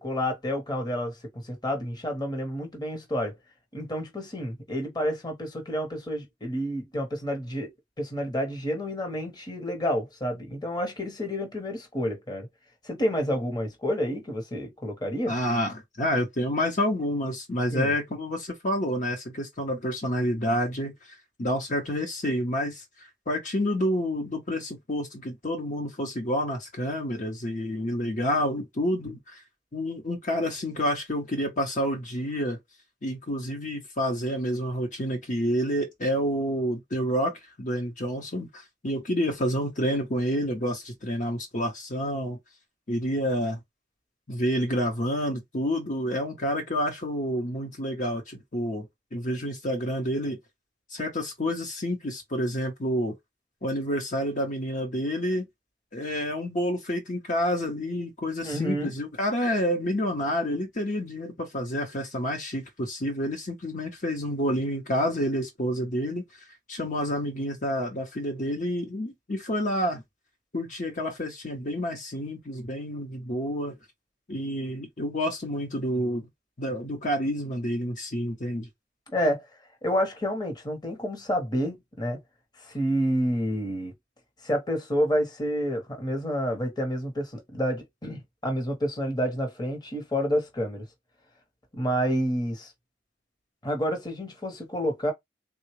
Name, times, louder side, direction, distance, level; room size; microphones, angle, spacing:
voice 1, 0.0-3.4 3.7-7.7 8.0-12.5 12.8-15.3 17.7-17.9 58.4-58.9 79.1-79.4 79.8-82.2 82.6-83.9 84.4-90.9 91.7-92.7 93.6-95.1, equal, 25° left, 1.0 m, -29 dB
voice 2, 15.3-29.4 29.7-32.6 33.0-42.4 42.9-43.6 44.3-50.4 50.9-53.1 53.6-55.5 55.9-66.2 66.7-70.0 70.5-73.8 74.3-76.3 76.6-78.7, equal, 45° left, 0.9 m, -29 dB
3.7 x 2.3 x 3.0 m
head